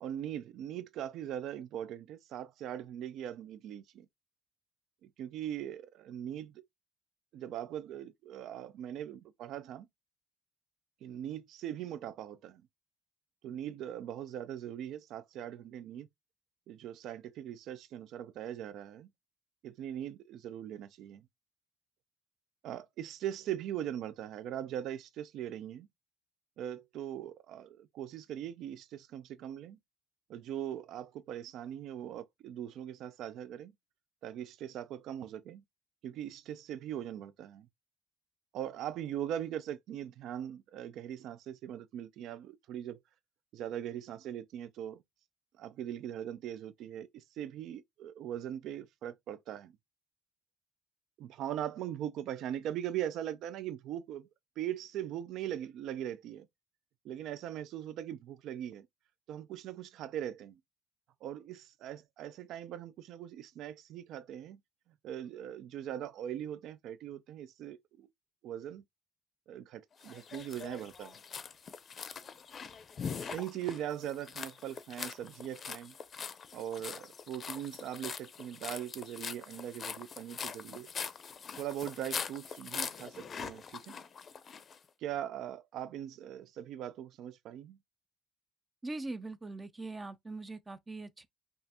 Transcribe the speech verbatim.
और नींद, नींद काफ़ी ज़्यादा इम्पोर्टेंट है, सात से आठ घंटे की आप नींद लीजिए। क्योंकि अ, नींद जब आपका ग अ, मैंने पढ़ा था कि नींद से भी मोटापा होता है। तो नींद बहुत ज़्यादा ज़रूरी है, सात से आठ घंटे नींद, जो साइंटिफिक रिसर्च के अनुसार बताया जा रहा है, इतनी नींद ज़रूर लेना चाहिए। अ, स्ट्रेस से भी वज़न बढ़ता है, अगर आप ज़्यादा स्ट्रेस ले रही हैं अ, तो अ, कोशिश करिए कि स्ट्रेस कम से कम लें और जो आपको परेशानी है, वो आप दूसरों के साथ साझा करें, ताकि स्ट्रेस आपका कम हो सके, क्योंकि स्ट्रेस से भी वज़न बढ़ता है। और आप योगा भी कर सकती हैं, ध्यान अ, गहरी साँसें से मदद मिलती है, आप थोड़ी जब ज़्यादा गहरी साँसें लेती हैं, तो आपके दिल की धड़कन तेज़ होती है, इससे भी अ, वज़न पे फ़र्क पड़ता है। भावनात्मक भूख को पहचानें, कभी-कभी ऐसा लगता है ना कि भूख पेट से भूख नहीं लगी लगी रहती है, लेकिन ऐसा महसूस होता है कि भूख लगी है, तो हम कुछ न कुछ खाते रहते हैं और इस ऐस ऐसे टाइम पर हम कुछ न कुछ स्नैक्स ही खाते हैं अ अ, जो ज़्यादा ऑयली होते हैं, फैटी होते हैं, इससे वज़न अ, घट घटने की बजाय बढ़ता है। सही चीज़ें ज़्यादा से ज़्यादा खाएँ, फल खाएँ, सब्जियाँ खाएँ और प्रोटीन्स आप ले सकती हैं दाल के ज़रिए, अंडा के ज़रिए, पनीर के ज़रिए, थोड़ा बहुत ड्राई फ्रूट्स भी खा सकती हैं, ठीक है? क्या अ, आप इन स सभी बातों को समझ पाई हैं? जी, जी, बिल्कुल। देखिए, आपने मुझे काफ़ी अच्छी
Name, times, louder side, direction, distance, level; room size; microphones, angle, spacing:
voice 1, 0.0-4.1 5.0-6.6 7.3-9.9 11.0-12.6 13.4-16.1 16.7-19.1 19.6-21.2 22.6-25.9 26.6-29.8 30.3-33.7 34.2-35.6 36.0-37.7 38.5-43.0 43.5-45.0 45.6-49.7 51.2-54.3 54.6-56.5 57.0-58.9 59.3-60.6 61.2-64.6 65.0-68.1 68.4-68.8 69.5-71.2 73.2-75.9 76.5-80.9 81.6-84.0 85.0-87.8, right 11 dB, 75° right, 0.4 m, -40 dB
sound 1, 70.0-84.8, left 6 dB, 35° left, 0.5 m, -43 dB
voice 2, 88.8-91.3, right 2 dB, 15° right, 0.4 m, -41 dB
5.3 x 2.4 x 2.8 m
cardioid pair, 160°, 0 cm